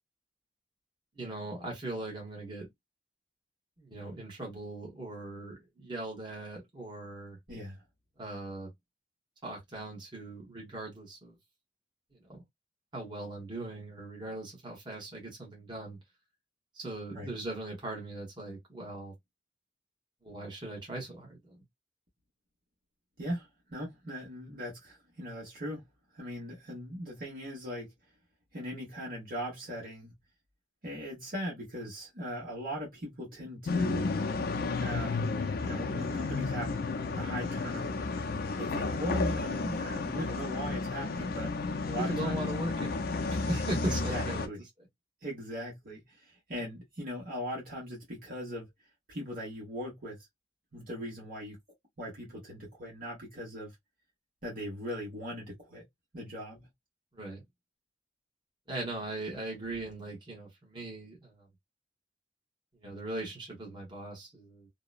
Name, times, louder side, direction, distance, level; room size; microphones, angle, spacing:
voice 1, 1.2-2.7 3.8-7.4 8.2-8.7 9.4-11.4 12.1-12.4 12.9-16.0 16.7-19.1 20.2-21.6 41.7-44.5 57.1-57.4 58.7-61.5 62.8-64.7, right 2 dB, 25° right, 1.1 m, -39 dB
voice 2, 7.5-7.8 17.1-17.3 23.2-25.9 26.1-27.9 28.5-30.1 30.8-34.1 34.8-35.2 35.6-36.8 37.1-38.1 38.6-41.6 41.9-42.5 43.5-43.6 43.9-44.6 45.2-48.7 49.1-50.2 50.7-51.6 52.0-53.7 54.4-55.8 56.1-56.7, equal, 50° right, 1.2 m, -39 dB
sound 1, 33.7-44.5, left 3 dB, 55° left, 0.5 m, -32 dB
2.7 x 2.1 x 2.4 m
head